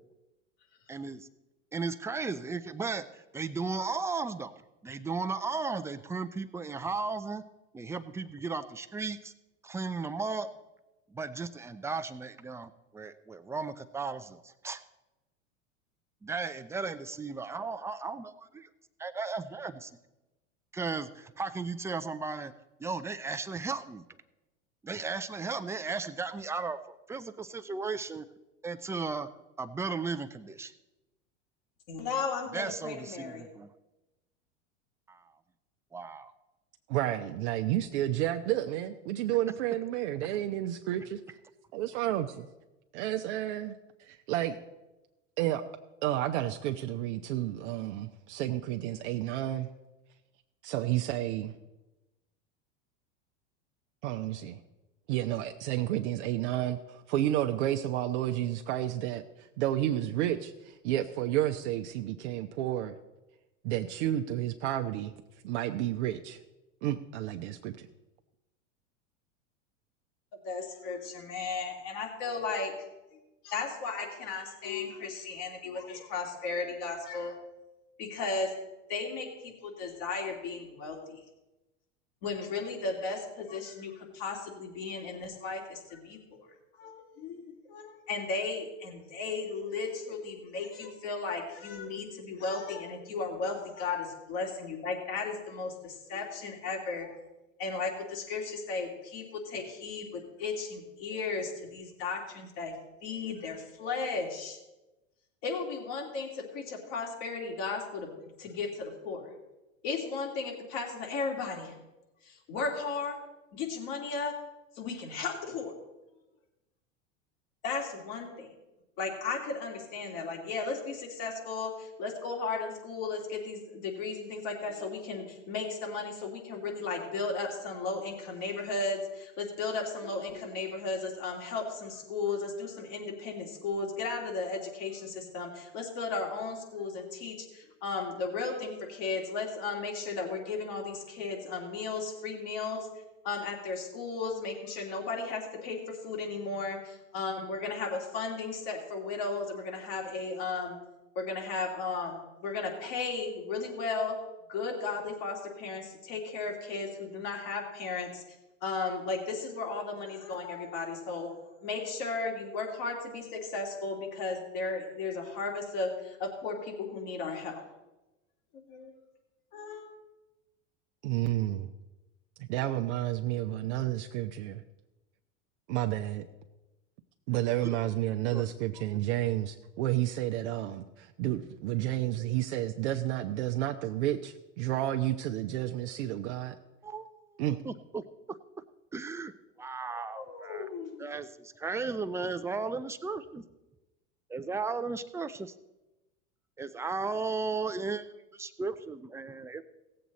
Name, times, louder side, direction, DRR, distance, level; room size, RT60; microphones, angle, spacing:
voice 1, 0.9-1.3 1.7-4.5 4.8-7.4 7.7-9.3 9.6-10.5 11.1-14.8 16.2-18.7 19.0-19.9 20.7-22.5 22.8-24.0 24.8-28.3 28.6-29.3 29.6-30.7 32.5-33.7 35.1-35.3 35.9-36.3 178.3-178.5 186.8-187.4 187.6-188.0 188.3-188.4 188.9-189.3 189.6-190.7 191.0-193.4 194.3-195.5 196.6-199.6, right 4 dB, 5° right, 10 dB, 0.4 m, -35 dB
voice 2, 31.9-33.5 70.3-72.7 73.4-77.3 78.0-78.5 78.9-81.2 82.2-86.4 86.8-97.2 97.6-102.7 103.0-104.6 105.4-108.1 108.4-109.3 109.8-111.7 112.2-113.2 113.5-114.4 114.7-115.7 117.6-118.5 119.0-142.9 143.2-150.8 151.1-154.2 154.5-158.2 158.6-161.3 161.6-167.6 168.5-168.9 169.5-169.9 190.1-191.1, left 4 dB, 55° left, 1 dB, 2.8 m, -35 dB
voice 3, 36.9-41.2 41.7-42.5 42.9-44.6 45.4-45.6 46.0-49.7 50.6-51.5 54.0-54.6 55.1-63.0 63.6-65.1 65.4-66.4 66.8-67.9 171.0-171.7 172.4-174.6 175.7-176.2 177.3-186.5 187.4-187.6, right 13 dB, 60° right, 6 dB, 0.7 m, -31 dB
16.5 x 7.6 x 4.1 m, 1.0 s
hypercardioid pair, 95°, 38 cm